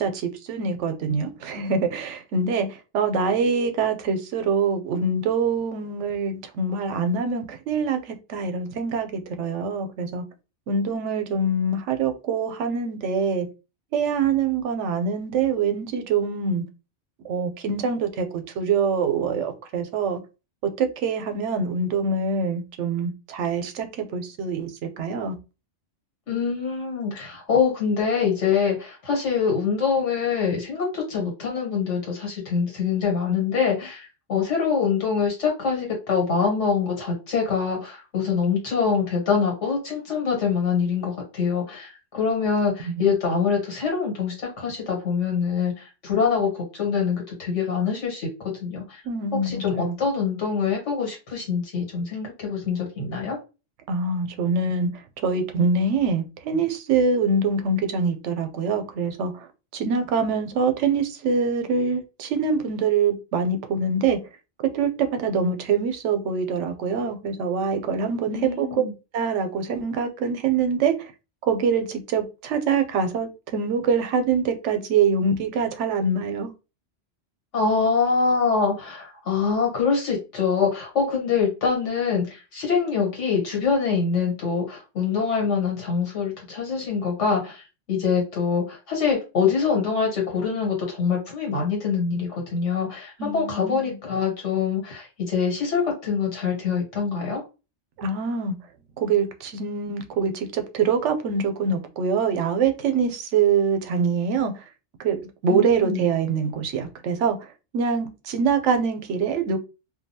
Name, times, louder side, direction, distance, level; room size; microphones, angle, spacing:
voice 1, 0.0-10.2 10.7-13.5 13.9-16.6 17.2-20.2 20.8-24.7 25.0-25.4 42.8-43.0 49.1-50.0 53.9-59.5 59.7-64.2 64.7-68.8 69.1-71.1 71.4-76.5 93.2-94.0 98.0-98.5 99.0-104.5 105.0-107.4 107.7-109.6, right 5 dB, 85° right, 0.9 m, -24 dB
voice 2, 26.3-48.3 48.6-49.0 49.4-53.4 68.3-68.9 77.5-97.4 105.5-106.0, left 5 dB, 85° left, 1.6 m, -24 dB
2.6 x 2.2 x 2.7 m
omnidirectional pair, 1.2 m